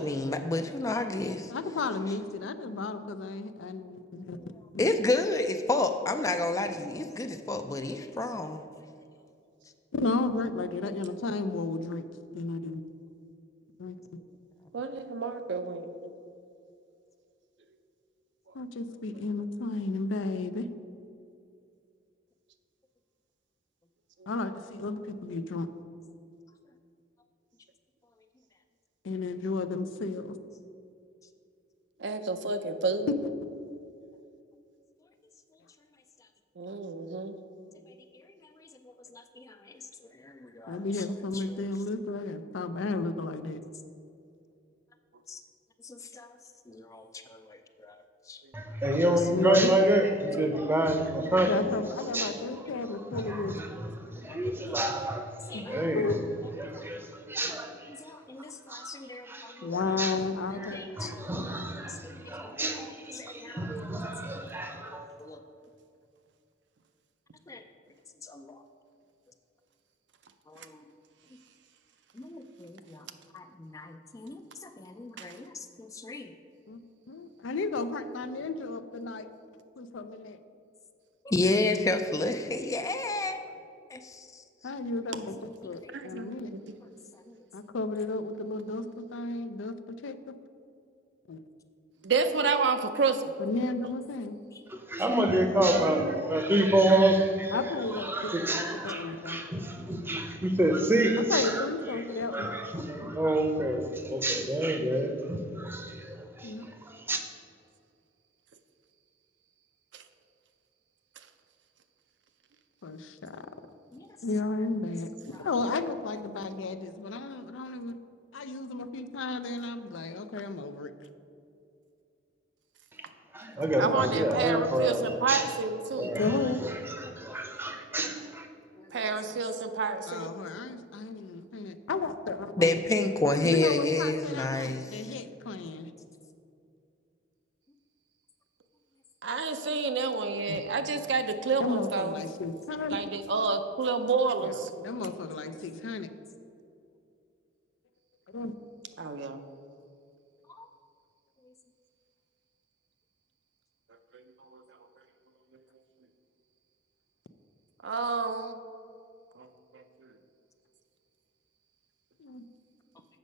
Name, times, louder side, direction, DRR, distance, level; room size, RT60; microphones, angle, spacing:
voice 1, 0.0-1.5 4.8-8.6 39.1-39.7 40.2-41.0 41.3-41.6 45.3-45.4 45.8-46.3 46.7-48.0 48.3-48.4 54.3-54.4 55.5-55.8 58.0-59.8 60.7-61.1 61.9-62.0 62.8-62.9 63.2-63.6 65.2-65.4 67.5-67.6 68.2-68.6 70.5-70.8 72.2-73.0 73.3-76.3 81.3-83.4 83.9-84.4 87.3-87.4 113.9-114.1 128.8-128.9 132.6-135.2 150.6-150.7, left 2 dB, 15° left, 7 dB, 0.3 m, -31 dB
voice 2, 1.5-4.4 4.7-4.9 9.9-12.0 12.3-12.8 13.8-14.0 18.5-20.7 24.3-25.7 29.0-30.4 33.1-33.2 40.7-43.6 49.3-49.7 51.5-53.5 55.5-56.2 59.6-61.1 76.7-76.8 77.1-79.3 79.8-80.4 84.6-85.4 85.6-86.5 87.5-90.3 91.3-91.4 93.4-94.4 97.5-98.3 98.8-99.4 101.3-102.5 106.4-106.7 112.8-113.4 114.2-115.1 115.4-118.0 118.3-120.9 126.1-126.6 130.1-132.7 133.4-135.9 140.5-140.6 141.6-143.0 144.4-146.1 148.3-148.5 162.2-162.4, left 3 dB, 80° left, 11 dB, 0.5 m, -33 dB
voice 3, 14.7-16.1 24.2-24.3 32.0-33.1 36.6-37.4 70.6-70.7 75.2-75.4 85.9-86.7 92.0-93.3 95.6-96.2 109.9-110.0 123.8-126.1 128.9-130.3 139.2-142.2 142.9-144.7 149.0-149.4 154.1-154.2 154.5-154.6 157.8-158.6 159.4-159.5 159.7-160.1, right 4 dB, 65° right, 9 dB, 0.5 m, -30 dB
voice 4, 48.5-51.7 52.1-52.4 53.1-56.2 56.6-58.0 58.7-59.0 59.2-60.2 60.6-65.1 94.7-97.6 97.9-101.7 102.0-107.2 122.9-123.0 123.3-125.0 125.3-125.5 126.0-128.5, right 1 dB, 10° right, 5 dB, 0.7 m, -28 dB
7.9 x 6.3 x 5.3 m, 2.5 s
head